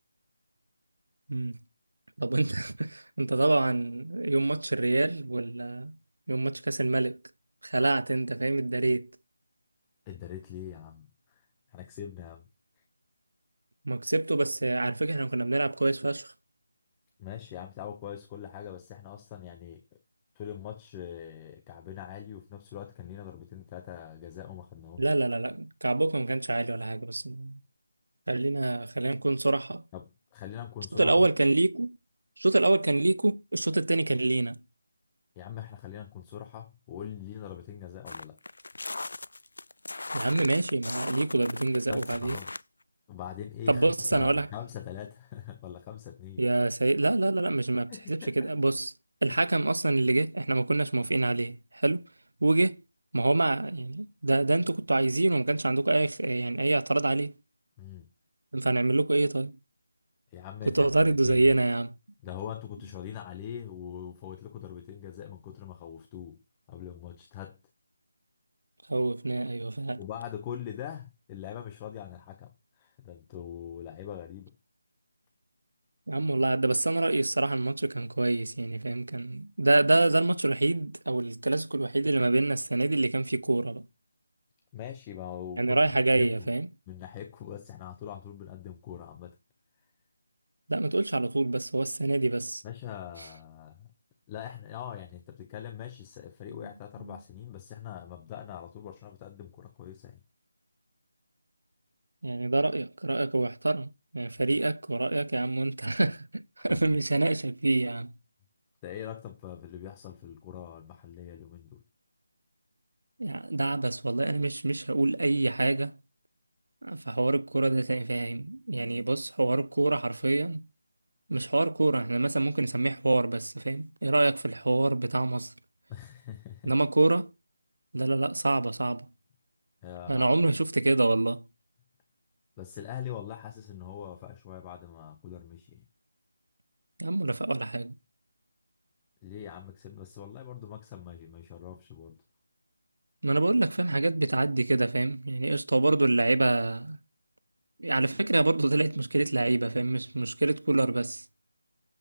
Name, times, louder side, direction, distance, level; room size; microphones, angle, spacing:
voice 1, 2.2-6.0 6.3-7.2 7.6-9.1 13.8-16.3 25.0-27.6 28.3-29.8 30.9-32.0 32.4-34.6 40.1-42.4 43.7-44.5 46.4-48.9 49.2-52.0 52.4-52.8 53.1-57.3 58.5-59.6 60.7-61.9 68.9-70.0 76.1-83.8 85.6-86.7 90.7-92.6 97.0-97.2 102.2-108.1 113.2-116.0 116.8-120.7 121.3-125.5 126.6-127.3 127.9-129.1 130.1-131.5 137.0-138.0 143.2-147.0 147.8-151.2, right 2 dB, 80° right, 0.6 m, -26 dB
voice 2, 10.1-12.5 12.8-12.9 17.2-20.0 20.3-25.1 29.9-31.3 35.4-38.4 41.9-42.6 43.1-46.4 47.9-48.5 49.3-49.4 57.8-58.1 60.3-61.6 62.2-66.4 66.7-67.6 70.0-74.6 84.7-85.8 86.1-86.5 86.9-89.4 92.6-93.9 94.3-100.2 104.4-104.6 106.6-107.0 108.8-111.8 125.9-126.8 129.8-130.3 132.6-135.8 139.2-142.2, left 10 dB, 20° left, 0.6 m, -42 dB
sound 1, 38.1-42.6, left 2 dB, 75° left, 0.3 m, -38 dB
7.9 x 3.6 x 5.5 m
figure-of-eight pair, 165°, 0 cm